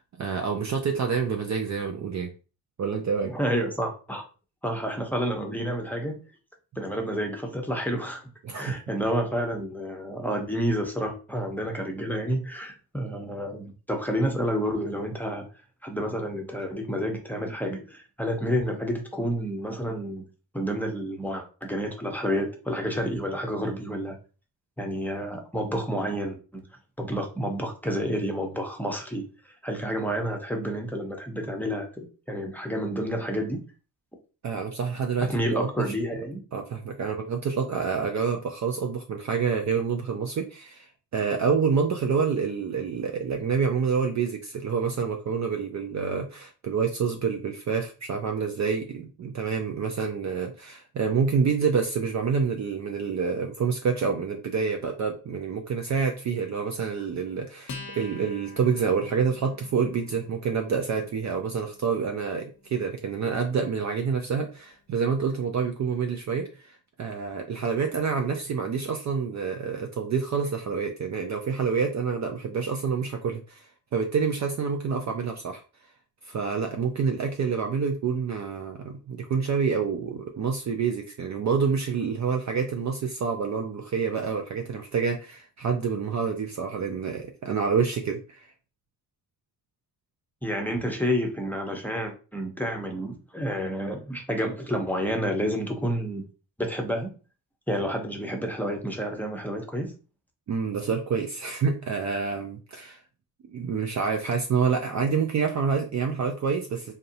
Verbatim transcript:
آآ أو مش شرط يطلع دايمًا بمزاج زي ما بنقول يعني، والّا أنت إيه رأيك؟ أيوه صح، صح، إحنا فعلًا لمّا بنيجي نعمل حاجة بنعملها بمزاج فبتطلع حلوة، إنما فعلًا آه، دي ميزة الصراحة عندنا كرجالة يعني. آآ طب خلّيني أسألك برضه لو أنت حد مثلًا أنت ليك مزاج تعمل حاجة، هل هتميل إن الحاجة دي تكون مثلًا من ضمن المعجنات والّا الحلويات والّا حاجة شرقي والّا حاجة غربي والّا يعني آه، مطبخ معيّن، مطلق مطبخ جزائري، مطبخ مصري، هل في حاجة معيّنة هتحب إن أنت لمّا تحب تعملها ت يعني حاجة من ضمن الحاجات دي، آآ أنا بصراحة لحد دلوقتي ما هتميل أكتر جرّبتش ليها يعني؟ آه فاهمك، أنا ما جرّبتش أط أ أجرّب خالص أطبخ من حاجة غير المطبخ المصري، آآ أو المطبخ اللي هو ال ال ال الأجنبي عمومًا اللي هو الbasics اللي هو مثلًا مكرونة بال بال بالwhite sauce بال بالفراخ مش عارف عاملة إزاي، تمام، مثلًا آآ ممكن بيتزا بس مش باعملها من ال من ال from scratch أو من البداية ب ب يعني ممكن أساعد فيها، اللي هو مثلًا ال ال ال الtoppings أو الحاجات اللي بتتحط فوق البيتزا ممكن أبدأ أساعد فيها أو مثلًا أختار أنا كده، لكن إن أنا أبدأ من العجينة نفسها فزي ما أنت قُلت الموضوع بيكون ممل شوية. آآ الحلويات أنا عن نفسي ما عنديش أصلًا آآ تفضيل خالص للحلويات، يعني لو في حلويات أنا لأ ما باحبهاش أصلًا ومش هاكلها، فبالتالي مش حاسس إن أنا ممكن أقف أعملها بصراحة. فلأ ممكن الأكل اللي باعمله يكون آه، يكون شرقي أو مصري basics يعني، وبرضه مش اللي هو الحاجات المصري الصعبة اللي هو الملوخية بقى والحاجات اللي محتاجة حد بالمهارة دي بصراحة، لأن أنا على وشي كده. يعني أنت شايف إن علشان تعمل آآ حاجة أكلة معيّنة لازم تكون بتحبها؟ يعني لو حد مش بيحب الحلويات مش هيعرف يعمل حلويات كويس؟ امم ده سؤال كويس. آم، مش عارف، حاسس ان هو لا عادي ممكن يعرف يعمل يعمل حلويات كويس، بس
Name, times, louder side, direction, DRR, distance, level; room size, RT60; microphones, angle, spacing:
voice 1, 0.2-2.3 2.8-3.3 8.4-8.8 34.4-35.9 36.5-75.6 76.2-88.5 100.5-103.0 103.5-106.9, right 6 dB, 40° right, 4 dB, 0.4 m, -27 dB
voice 2, 3.2-4.3 4.6-6.2 6.8-8.2 8.5-15.5 15.8-20.2 20.5-24.2 24.8-26.6 27.0-29.2 29.6-33.6 35.3-36.4 90.4-96.2 96.6-97.1 97.7-99.9, equal, 5° left, 2 dB, 0.7 m, -29 dB
Acoustic guitar, 57.7-64.5, left 3 dB, 40° left, 0.7 m, -47 dB
2.6 x 2.0 x 2.6 m, 0.35 s
supercardioid pair, 45°, 45 cm